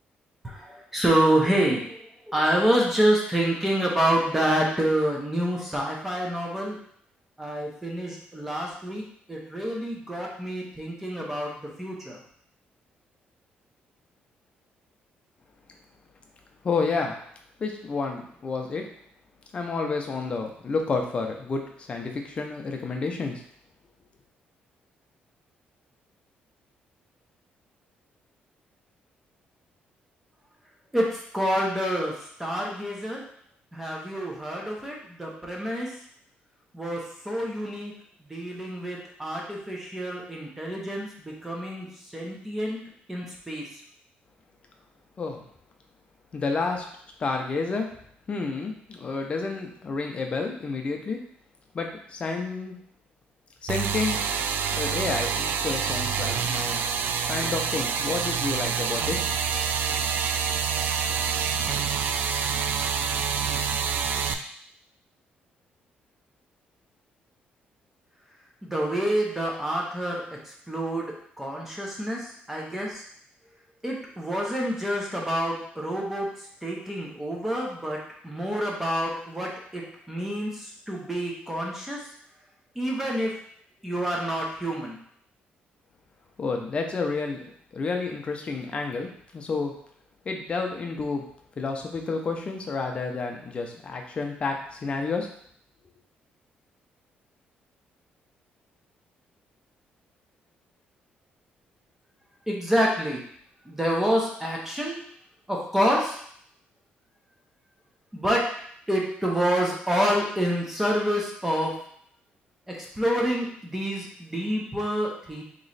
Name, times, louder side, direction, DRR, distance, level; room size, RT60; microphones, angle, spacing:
voice 1, 0.4-1.8 2.3-6.8 7.4-9.0 9.3-11.5 11.8-12.2 30.9-32.1 32.4-33.2 33.7-35.9 36.7-37.9 38.3-41.9 42.1-42.8 43.1-43.7 68.6-70.2 70.7-72.2 72.5-73.0 73.8-76.3 76.6-78.0 78.2-79.8 80.1-82.0 82.8-83.3 83.8-85.0 102.5-103.2 103.7-105.0 105.5-106.2 108.1-108.5 108.9-111.7 112.7-115.4, equal, 10° right, -2 dB, 0.7 m, -27 dB
voice 2, 16.6-17.2 17.6-18.9 19.5-23.4 45.2-45.4 46.3-46.9 47.2-47.9 48.3-51.2 51.7-52.7 53.6-54.2 54.7-56.8 57.3-59.2 86.4-87.4 87.7-89.7 90.3-91.2 91.6-95.3, left 4 dB, 30° left, 3 dB, 0.6 m, -30 dB
sound 1, 53.7-64.3, right 7 dB, 60° right, 0.3 m, -27 dB
3.0 x 3.0 x 4.0 m, 0.63 s
cardioid pair, 150°, 4 cm